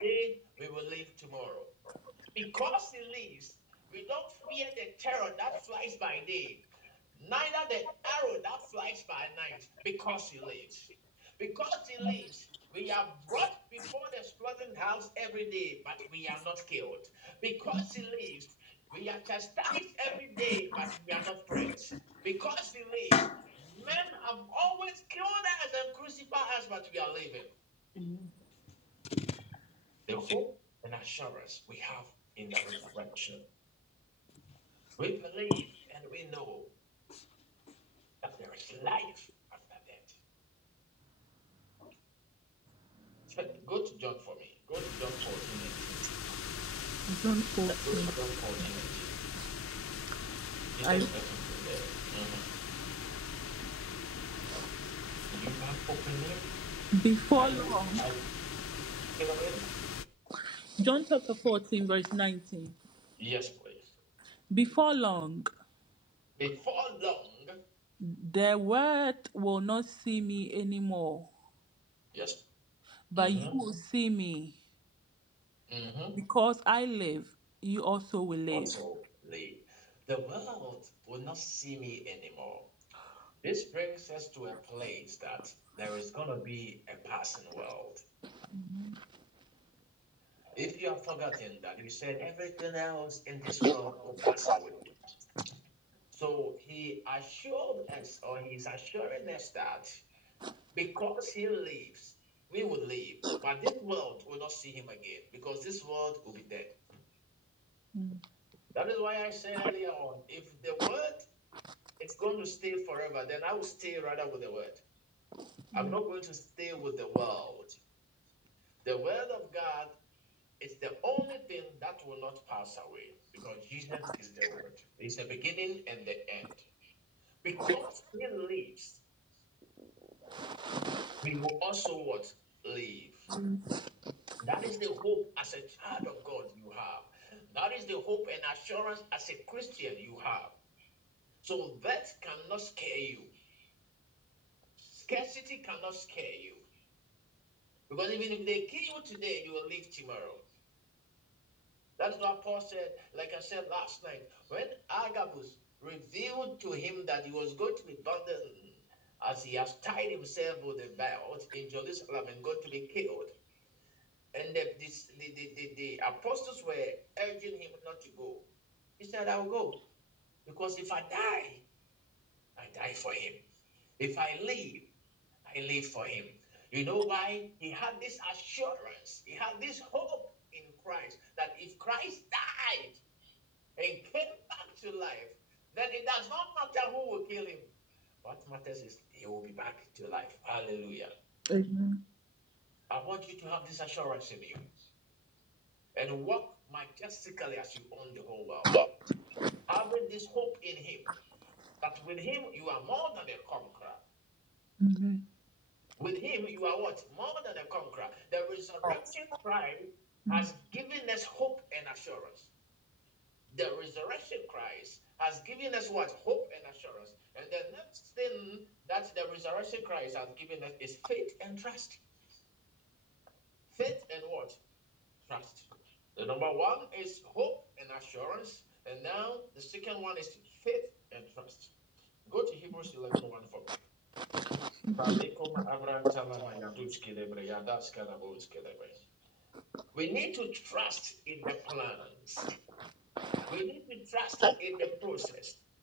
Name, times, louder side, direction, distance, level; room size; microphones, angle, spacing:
voice 1, 0.0-1.7 2.3-3.5 3.9-9.6 9.8-10.9 11.2-12.4 12.7-21.9 22.2-23.1 23.7-27.5 30.1-30.4 30.8-32.0 32.4-33.4 35.0-35.5 36.0-36.6 38.2-39.3 39.7-40.0 43.4-46.0 47.8-49.1 50.8-51.9 52.1-52.5 55.3-56.5 57.3-57.7 58.0-58.2 59.2-59.8 63.2-63.9 66.4-67.6 72.1-72.4 73.2-73.5 75.7-76.2 78.5-79.0 79.2-80.8 81.1-82.6 83.4-87.9 90.5-94.7 95.0-95.1 96.1-100.0 100.7-102.1 102.5-103.1 103.4-106.6 108.7-111.1 112.0-114.7 115.7-117.5 118.8-119.9 120.6-124.7 125.0-126.5 126.8-126.9 127.4-128.9 131.2-132.3 132.6-133.3 134.4-140.5 141.4-143.3 144.8-146.6 147.9-150.4 152.0-155.5 155.8-158.7 159.2-163.2 164.3-168.4 169.0-169.7 170.5-171.6 172.6-173.4 174.0-174.8 175.4-180.2 180.5-182.9 183.8-185.3 185.7-187.6 188.2-191.1 192.9-194.9 195.9-196.4 196.7-198.7 199.7-201.0 201.8-204.0 206.0-209.7 210.3-212.5 213.5-217.9 218.2-218.6 218.9-221.9 223.7-224.5 225.3-225.6 226.2-227.5 227.8-228.6 228.8-230.4 230.6-230.8 231.1-231.6 232.3-233.4 235.0-239.0 239.9-242.4 243.5-245.5, right 2 dB, 40° right, 3.3 m, -38 dB
voice 2, 20.0-22.3 23.1-23.9 28.0-28.3 29.1-29.4 32.5-32.8 35.5-35.6 37.1-37.2 41.8-41.9 57.9-58.0 58.8-58.9, left 5 dB, 30° left, 0.5 m, -36 dB
sound 1, 44.7-60.1, left 7 dB, 85° left, 0.6 m, -40 dB
voice 3, 46.7-48.1 49.4-49.5 50.8-51.1 54.4-54.7 55.1-55.2 56.9-58.0 60.3-62.7 64.2-65.4 68.0-71.3 72.9-74.5 76.1-77.2 77.6-78.7 82.9-83.3 85.8-86.0 88.2-89.0 93.4-93.9 94.2-94.6 100.4-100.5 103.2-103.4 107.9-108.2 109.6-109.7 110.8-110.9 115.4-116.0 124.0-124.1 124.5-124.6 127.6-127.8 130.2-131.3 133.3-133.9 134.3-134.4 191.4-192.0 198.6-199.6 201.1-201.2 204.8-205.2 208.8-208.9 210.3-210.5 233.1-233.2 233.7-233.8 234.2-235.2 236.0-236.5 239.7-239.8 242.4-242.9 243.2-243.6 244.4-244.5, right 3 dB, 25° right, 0.5 m, -32 dB
17.5 x 6.2 x 5.0 m
head